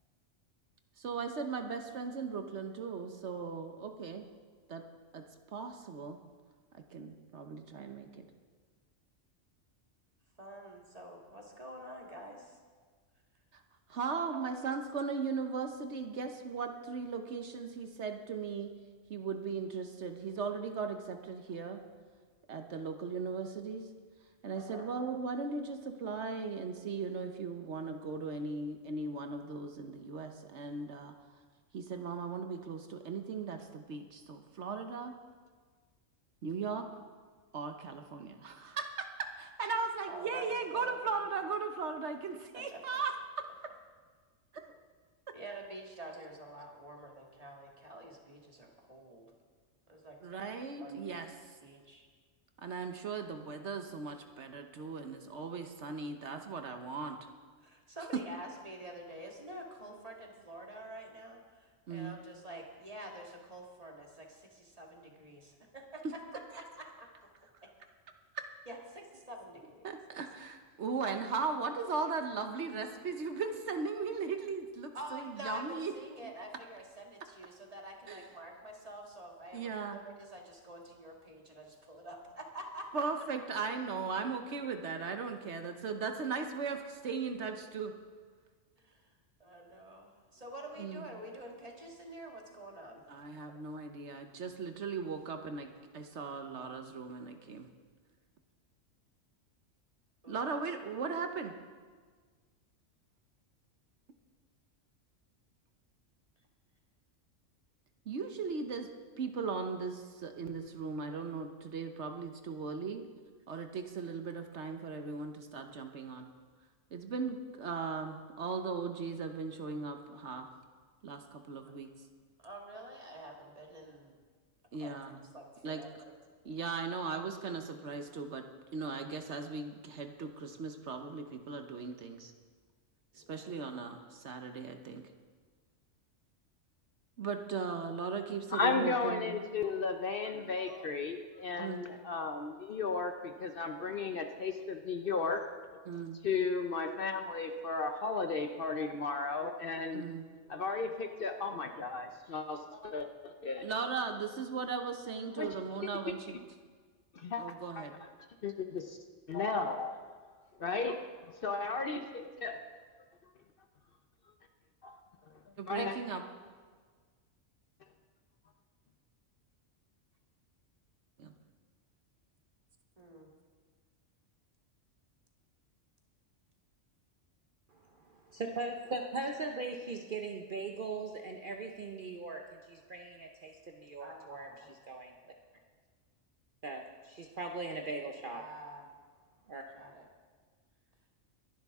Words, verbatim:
So I said my best friend's in Brooklyn too. So okay, that that's possible. I can probably try and make it. Fun. So what's going on, guys? Huh? My son's going to university. Guess what three locations he said to me he would be interested. He's already got accepted here at the local universities. And I said, well, why don't you just apply and see, you know, if you want to go to any any one of those in the U S. And uh, he said, Mom, I want to be close to anything that's the beach. So Florida, New York, or California. And I was like, yeah, yeah, go to Florida, go to Florida. I can see. Yeah, the beach down here is a lot warmer than Cali. Cali's beaches are cold. It's like right? Yes. Beach. And I'm sure the weather is so much better too, and it's always sunny. That's what I want. Somebody asked me the other day, isn't there a cold front in Florida right now? And mm. I'm just like, yeah, there's a cold front. It's like sixty-seven degrees. Yeah, sixty-seven degrees. Ooh, and how? What is all that lovely recipes you've been sending me lately? It looks oh, so no, yummy. I'm seeing it. I figure I send it to you so that I can like mark myself. So if I yeah. remember it is, I just go into your page and I just pull it up. Perfect. I know. I'm okay with that. I don't care. That's a that's a nice way of staying in touch too. I know. So what are we mm. doing? Are we doing pitches in here? What's going on? I have no idea. I just literally woke up and I I saw Laura's room and I came. Laura, wait, what happened? Usually there's people on this uh, in this room. I don't know, today probably it's too early or it takes a little bit of time for everyone to start jumping on. It's been, uh, all the O Gs have been showing up huh, last couple of weeks. Oh really? I haven't been in... Yeah, like... Yeah, I know. I was kind of surprised too, but you know, I guess as we head to Christmas, probably people are doing things, especially on a Saturday, I think. But uh, Laura keeps saying, I'm going into Levain Bakery in mm. um, New York because I'm bringing a taste of New York mm. to my family for a holiday party tomorrow, and mm. I've already picked it. Oh my gosh, it smells so good. Laura, this is what I was saying to Ramona when she... Oh, go ahead. The smell, right? So I already picked it. You're breaking up. Yeah. Hmm. Supposedly she's getting bagels and everything New York, and she's bringing a taste of New York to wherever she's going. So she's probably in a bagel shop. Or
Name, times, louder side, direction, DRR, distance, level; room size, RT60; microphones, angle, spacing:
voice 1, 1.0-4.3 4.7-4.8 5.1-5.2 5.5-6.2 6.7-8.2 13.5-13.6 13.9-18.7 19.1-21.8 22.5-23.9 24.4-31.1 31.7-35.1 36.4-36.9 37.5-43.1 44.5-44.7 50.2-51.3 52.6-57.2 58.0-58.2 61.9-62.2 68.3-68.4 69.8-75.9 76.2-76.3 78.1-78.3 79.5-80.0 82.9-87.9 90.8-91.1 93.1-97.7 100.3-101.5 108.1-113.1 113.5-116.3 116.9-120.5 121.0-121.9 124.7-125.2 125.6-125.8 126.4-128.5 128.7-132.3 133.1-135.1 137.2-139.3 141.6-141.9 145.8-146.2 149.9-150.3 153.6-156.4 157.4-157.9 165.6-166.2 171.2-171.3, right 5 dB, 65° right, 6 dB, 1.1 m, -38 dB
voice 2, 10.4-12.6 14.3-14.5 24.5-24.9 40.1-40.5 40.7-41.3 42.5-42.8 45.3-49.3 49.9-50.2 50.8-51.2 51.6-52.1 57.6-66.0 66.3-67.1 67.6-67.7 68.7-69.9 74.9-83.0 88.8-89.1 89.4-93.1 100.2-100.4 122.4-124.1 124.8-125.0 125.3-126.1 133.1-133.5 173.0-173.3 184.0-184.7 188.3-188.9 189.7-190.1, right 1 dB, 30° right, 1 dB, 1.9 m, -48 dB
voice 3, 138.5-145.4 146.2-150.0 150.5-153.6 155.4-155.5 157.1-157.4 157.8-157.9 158.4-159.0 159.3-160.0 160.6-161.0 161.4-162.6 164.8-164.9 165.7-166.0, left 4 dB, 50° left, 6 dB, 0.9 m, -34 dB
voice 4, 177.7-185.1 186.6-188.4 189.5-189.6, right 3 dB, 50° right, 2 dB, 0.9 m, -40 dB
22.0 x 11.0 x 3.6 m, 1.5 s
omnidirectional pair, 1.3 m